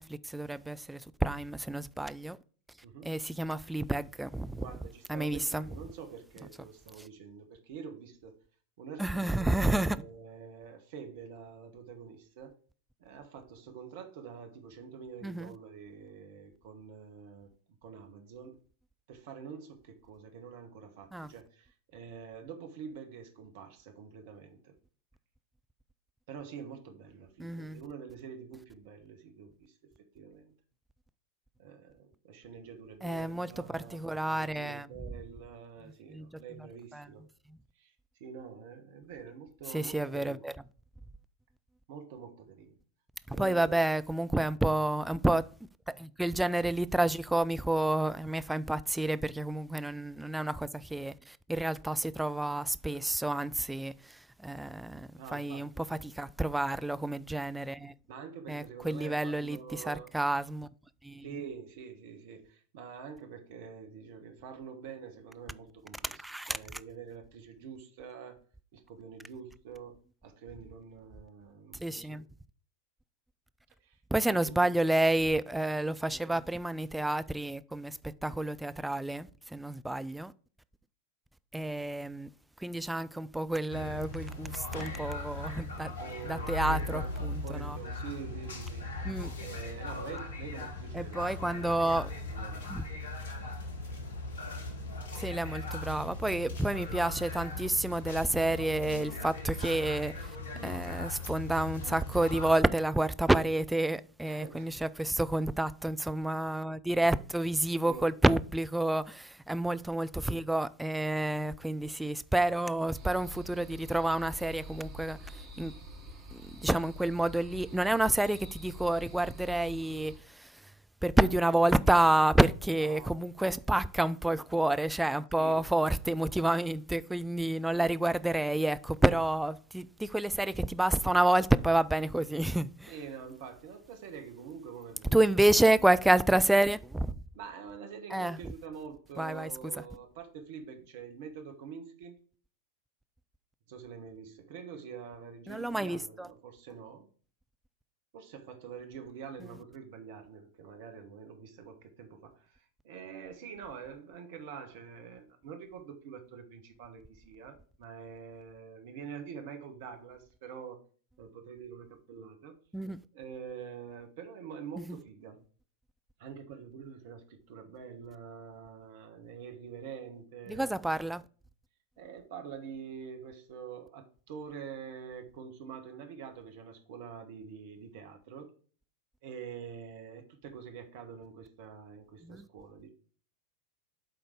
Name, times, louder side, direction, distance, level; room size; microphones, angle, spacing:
voice 1, 0.0-2.4 3.0-4.6 5.1-5.7 9.0-10.0 15.2-15.5 21.1-21.3 27.4-27.8 33.0-34.9 36.1-36.3 36.9-37.1 39.7-40.5 43.3-45.4 46.0-57.9 58.5-60.7 61.0-61.2 66.2-66.5 71.8-72.2 74.1-80.3 81.5-82.3 82.6-85.9 86.3-87.8 89.0-89.4 90.9-92.1 92.7-92.9 95.2-100.1 100.6-115.2 115.6-115.7 116.3-120.5 121.0-132.9 135.1-137.2 138.1-138.4 139.2-139.5 145.5-146.3 162.7-163.0 164.8-165.0 170.5-171.2 182.2-182.4, right 1 dB, 5° right, 0.3 m, -29 dB
voice 2, 2.8-3.2 4.6-8.3 8.8-12.5 13.0-17.5 17.8-18.6 19.1-24.7 26.3-29.7 30.1-30.5 31.6-37.2 37.8-37.9 38.2-40.4 41.9-42.8 43.3-43.9 55.2-55.7 58.1-60.1 61.2-68.4 68.7-72.2 73.8-74.0 74.3-74.7 85.7-91.4 92.3-92.7 104.3-104.8 107.8-108.1 122.8-123.2 125.4-125.6 132.9-135.5 137.3-142.2 143.7-147.1 148.1-160.8 161.2-162.6 163.1-165.4 166.2-170.7 172.0-178.5 179.2-182.9, right 7 dB, 50° right, 1.4 m, -46 dB
sound 1, 83.7-102.5, left 2 dB, 60° left, 1.2 m, -39 dB
sound 2, 112.9-120.2, equal, 35° right, 2.5 m, -47 dB
7.7 x 3.9 x 5.0 m
figure-of-eight pair, 90°, 0 cm